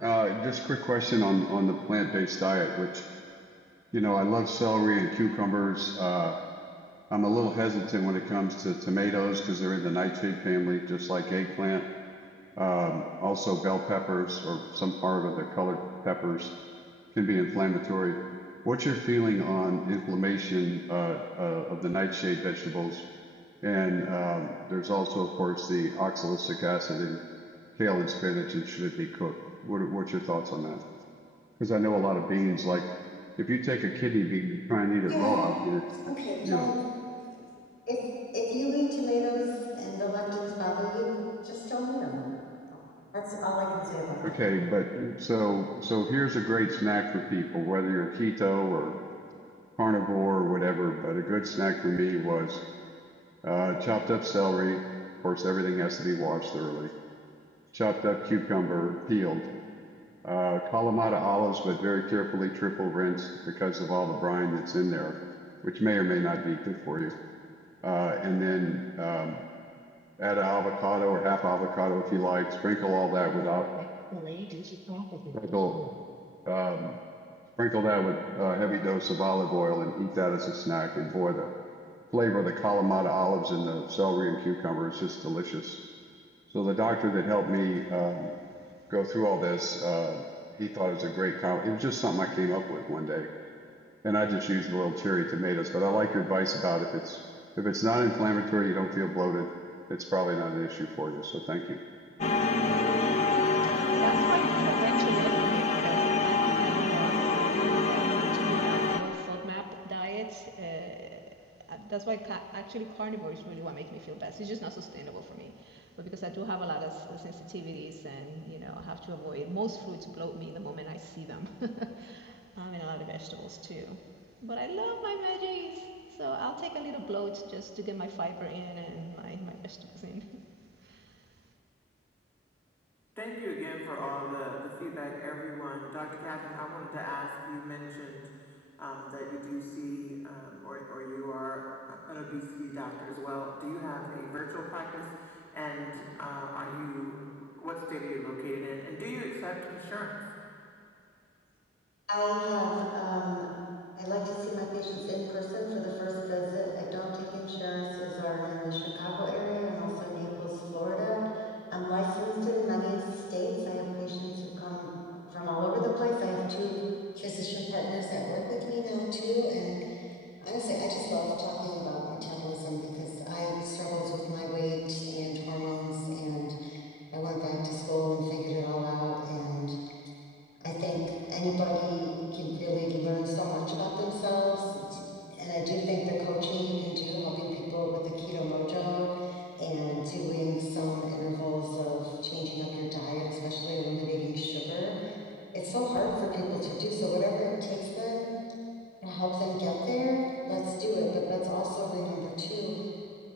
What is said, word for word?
Uh, just a quick question on, on the plant-based diet, which, you know, I love celery and cucumbers. Uh, I'm a little hesitant when it comes to tomatoes because they're in the nightshade family, just like eggplant. Um, also bell peppers or some part of the colored peppers can be inflammatory. What's your feeling on inflammation uh, uh, of the nightshade vegetables? And um, there's also, of course, the oxalic acid in kale and spinach, and should it be cooked? What, what's your thoughts on that? Because I know a lot of beans, like if you take a kidney bean and try and eat it yeah. raw, you're, okay, you know. If, if you eat tomatoes and the lectins bother you, just don't eat them. That's all I can say about it. Okay, but so so here's a great snack for people, whether you're keto or carnivore or whatever, but a good snack for me was uh, chopped up celery. Of course, everything has to be washed thoroughly. Chopped up cucumber, peeled. Uh, Kalamata olives, but very carefully triple rinsed because of all the brine that's in there, which may or may not be good for you. Uh, and then um, add an avocado or half avocado if you like. Sprinkle all that without. Sprinkle, um, sprinkle that with a heavy dose of olive oil and eat that as a snack. And boy, the flavor of the Kalamata olives and the celery and cucumber is just delicious. So the doctor that helped me um, go through all this, uh, he thought it was a great combo. It was just something I came up with one day. And I just used the little cherry tomatoes. But I like your advice about if it's if it's not inflammatory, you don't feel bloated, it's probably not an issue for you. So thank you. That's why you mentioned it FODMAP diets. Uh, that's why actually carnivore is really what makes me feel best. It's just not sustainable for me. But because I do have a lot of sensitivities, and you know, I have to avoid most fruits bloat me the moment I see them. um, and a lot of vegetables too. But I love my veggies, so I'll take a little bloat just to get my fiber in and my, my vegetables in. Thank you again for all the, the feedback, everyone. Doctor Catherine, I wanted to ask, you mentioned um, that you do see, um, or, or you are an obesity doctor as well. Do you have a virtual practice? And uh, are you, what state are you located in? And do you accept insurance? I have, um, I like to see my patients in person for the first visit. I don't take insurances are in the Chicago area and also Naples, Florida. I'm licensed in many states. I have patients who come from all over the place. I have two physician partners that work with me now too. And honestly, I just love talking about metabolism because I struggled with my weight and hormones, and I went back to school and figured it all out. And I think anybody can really learn so much about themselves. And I do think the coaching you can do, helping people with the Keto Mojo and doing some intervals of changing up your diet, especially eliminating sugar. It's so hard for people to do, so whatever it takes them to help them get there, let's do it. But let's also remember too,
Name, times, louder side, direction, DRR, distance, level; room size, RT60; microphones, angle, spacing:
voice 1, 0.0-3.0 3.9-6.3 7.1-11.8 12.6-16.5 17.2-18.2 18.6-23.0 23.6-27.2 27.8-29.3 29.6-30.8 31.6-32.8 33.4-35.8 36.4-36.7 44.3-48.9 49.8-52.6 53.4-54.8 55.2-56.9 57.7-59.4 60.2-63.3 63.6-65.1 65.6-67.1 67.8-69.4 70.2-75.9 76.5-77.0 77.6-81.5 82.1-85.8 86.5-88.3 88.9-90.2 90.6-93.3 94.0-97.2 97.6-99.5 99.9-101.8, right 1 dB, 20° right, 4 dB, 1.0 m, -29 dB
voice 2, 35.1-35.4 36.0-36.8 37.2-37.4 37.9-38.0 38.3-41.1 41.4-42.2 43.1-44.4 152.1-153.5 154.0-164.9 165.2-166.8 167.2-170.1 170.4-176.8 177.1-179.8 180.6-185.0 185.4-195.2 195.5-198.3 199.0-202.9, left 1 dB, 55° left, -2 dB, 6.8 m, -32 dB
sound 1, 102.2-109.0, left 3 dB, 40° left, 1.4 m, -26 dB
voice 3, 104.0-111.2 111.7-124.0 124.4-125.9 126.2-130.2 130.9-131.0, right 2 dB, 65° right, 6 dB, 1.5 m, -36 dB
voice 4, 133.2-138.3 138.8-150.1, left 1 dB, 15° left, -3 dB, 4.2 m, -39 dB
24.0 x 23.0 x 6.7 m, 2.5 s
head